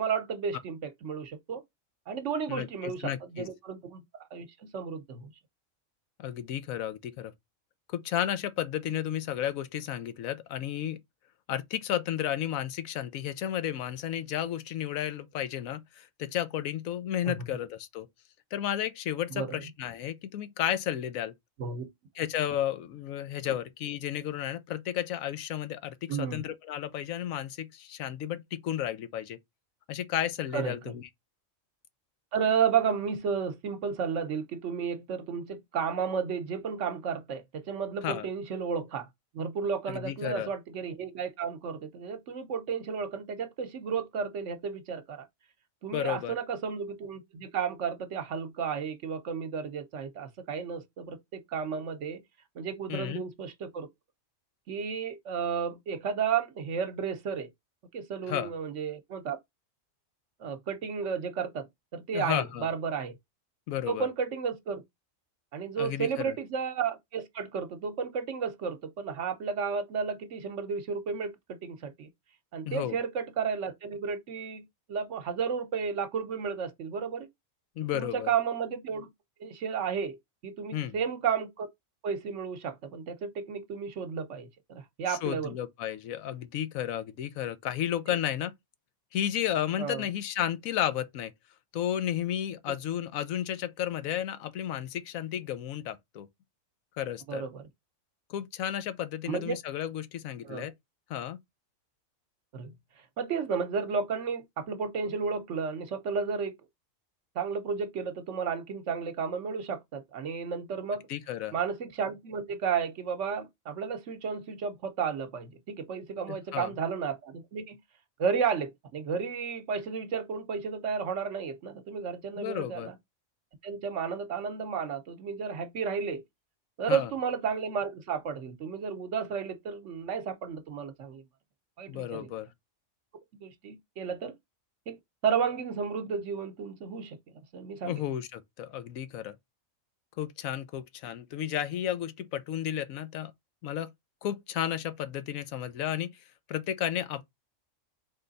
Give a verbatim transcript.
मला वाटतं हां. बेस्ट इम्पॅक्ट मिळू शकतो आणि दोन्ही गोष्टी मिळू नक्कीच, शकतात नक्कीच. जेणेकरून तुमचं आयुष्य समृद्ध होऊ शकतं. अगदी खरं, अगदी खरं. खूप छान अशा पद्धतीने तुम्ही सगळ्या गोष्टी सांगितल्यात आणि आर्थिक स्वातंत्र्य आणि मानसिक शांती ह्याच्यामध्ये माणसाने ज्या गोष्टी निवडायला पाहिजे ना, त्याच्या अकॉर्डिंग तो हं, मेहनत हं. करत असतो. तर माझा एक शेवटचा बरोबर. प्रश्न आहे, की तुम्ही काय सल्ले द्याल हो. ह्याच्या अ, ह्याच्यावर, की जेणेकरून आहे ना प्रत्येकाच्या आयुष्यामध्ये आर्थिक हं. स्वातंत्र्य पण आलं पाहिजे आणि मानसिक शांती पण टिकून राहिली पाहिजे. असे काय सल्ले खरंय, द्याल खरंय. तुम्ही? तर अ, बघा मी स सिंपल सल्ला देईल, की तुम्ही एकतर तुमच्या कामामध्ये जे पण काम करताय, त्याच्यामधलं हां, पोटेन्शियल ओळखा. भरपूर लोकांना अगदी त्यातलं असं खरं. वाटतं, की अरे हे काय काम करतोय, तर त्याच्यात तुम्ही पोटेन्शियल ओळखा आणि त्याच्यात कशी ग्रोथ करता येईल ह्याचा विचार करा. तुम्ही असं बरोबर. नका समजू, की तुमचं जे काम करता ते हलकं आहे किंवा कमी दर्जाचं आहे. तर असं काही नसतं. प्रत्येक कामामध्ये म्हणजे एक उदाहरण हं. देऊन स्पष्ट करतो, की अ, एखादा हेअर ड्रेसर आहे. ओके, सलून हां. म्हणजे म्हणतात कटिंग जे करतात, तर ते हां, आहे, हां. बार्बर आहे. तो पण बरोबर. कटिंगच करतो आणि जो अगदी खरं. सेलिब्रिटीचा केस कट करतो, तो पण कटिंगच करतो. पण हा आपल्या गावातल्याला किती शंभर दीडशे रुपये मिळतात कटिंगसाठी आणि हो, तेच हेअर कट करायला सेलिब्रिटीला पण हजारो रुपये, लाखो रुपये मिळत असतील, बरोबर आहे? तुमच्या बरोबर. कामामध्ये तेवढं पोटेन्शियल आहे, की तुम्ही हं. सेम काम करून पैसे मिळवू शकता. पण त्याचं टेक्निक तुम्ही शोधलं पाहिजे. तर हे आपल्यावर शोधलं पाहिजे. अगदी खरं, अगदी खरं. काही लोकांना आहे ना, ही जी अ, म्हणतात ना, हां. ही शांती लाभत नाही. तो नेहमी अजून अजूनच्या चक्करमध्ये आहे ना, आपली मानसिक शांती गमावून टाकतो. खरंच तर. बरोबर आहे. खूप छान अशा पद्धतीने तुम्ही म्हणजे सगळ्या गोष्टी सांगितल्या आहेत. हां. खरं. मग तेच ना, म्हणजे जर लोकांनी आपलं पोटेन्शियल ओळखलं आणि स्वतःला जर एक चांगलं प्रोजेक्ट केलं, तर तुम्हाला आणखीन चांगले कामं मिळू शकतात. आणि नंतर मग अगदी खरं. मानसिक शांती म्हणजे काय, की बाबा आपल्याला स्विच ऑन, स्विच ऑफ होता आलं पाहिजे. ठीक आहे, पैसे कमवायचं काम हां. झालं ना आता. आता तुम्ही घरी आलेत आणि घरी पैशाचा विचार करून पैसे तर तयार होणार नाहीयेत ना, तर तुम्ही घरच्यांना वेळ बरोबर. द्या. त्यांच्या आनंदात आनंद माना. तर तुम्ही जर हॅपी राहिले, तरच हां. तुम्हाला चांगले मार्ग सापडतील. तुम्ही जर उदास राहिले, तर नाही सापडणार तुम्हाला चांगले मार्ग. वाईट विचार येतात. बरोबर. खूप गोष्टी केल्या तर एक सर्वांगीण समृद्ध जीवन तुमचं होऊ शकेल, असं मी सांगेल. होऊ शकतं. अगदी खरं. खूप छान, खूप छान. तुम्ही ज्याही या गोष्टी पटवून दिल्यात ना, त्या मला खूप छान अशा पद्धतीने समजल्या आणि प्रत्येकाने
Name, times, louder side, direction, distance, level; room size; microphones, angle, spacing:
voice 1, 0.0-1.6 2.1-4.0 4.3-5.3 17.3-17.4 19.3-19.6 21.6-21.9 23.5-23.6 26.1-26.4 30.5-31.0 32.3-39.1 39.3-45.2 45.8-52.2 52.5-53.9 54.7-57.5 57.9-59.4 60.4-63.2 63.9-64.8 65.5-72.1 72.5-77.3 77.9-79.1 79.4-80.2 80.4-81.7 82.0-85.5 88.1-88.2 89.8-90.0 97.3-97.7 99.3-99.6 100.4-100.7 102.5-102.7 103.2-106.5 107.3-111.0 111.5-117.8 118.2-123.0 123.6-126.2 126.8-131.2 131.8-132.3 133.4-134.3 134.9-135.0 135.2-137.2 137.5-138.0, right 6 dB, 65° right, 1.1 m, -32 dB
voice 2, 2.5-3.5 6.2-7.3 7.9-11.0 11.5-18.1 18.5-21.3 22.2-29.4 29.9-31.1 38.0-38.3 39.9-40.5 45.9-46.3 52.9-53.2 58.3-58.5 62.1-62.7 63.7-64.1 65.8-66.3 72.6-73.0 77.8-78.3 80.7-80.9 85.1-88.5 89.1-91.3 91.7-96.3 97.0-97.5 98.3-100.7 101.1-101.4 111.1-111.5 116.3-116.7 122.4-122.9 126.9-127.1 131.9-132.5 137.8-139.4 140.2-143.3 143.6-143.9 144.2-146.2 146.5-147.2, left 11 dB, 85° left, 1.1 m, -33 dB
3.9 x 3.2 x 3.9 m
omnidirectional pair, 1.4 m